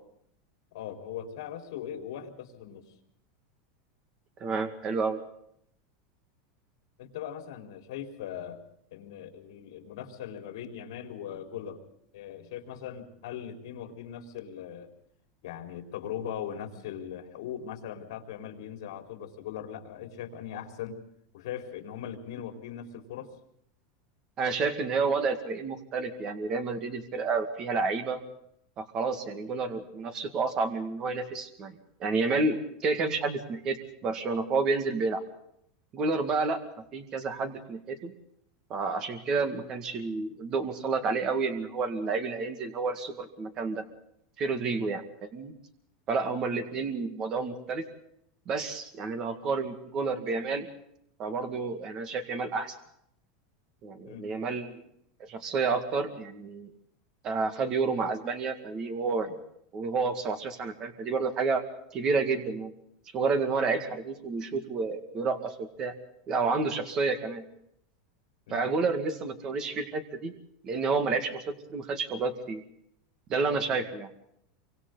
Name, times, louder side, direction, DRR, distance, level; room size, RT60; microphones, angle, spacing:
voice 1, 0.7-2.9 7.0-8.6 8.9-11.8 12.1-14.9 15.4-21.0 21.3-23.3 44.7-44.8 46.5-46.7 54.1-54.3 68.5-68.6 73.6-73.8, left 9 dB, 65° left, 5 dB, 4.3 m, -40 dB
voice 2, 4.4-5.2 24.4-28.2 28.8-33.8 34.0-35.2 35.9-36.6 36.9-38.1 38.7-43.8 44.4-45.5 46.1-47.9 48.5-50.7 51.2-52.8 53.8-54.8 55.2-56.7 57.2-59.4 59.7-61.6 61.9-62.7 63.1-65.9 66.3-67.4 68.5-70.3 70.6-72.6 73.3-74.1, right 4 dB, 25° right, 9 dB, 2.0 m, -30 dB
27.5 x 24.5 x 3.9 m, 0.72 s
supercardioid pair, 175°, 3 cm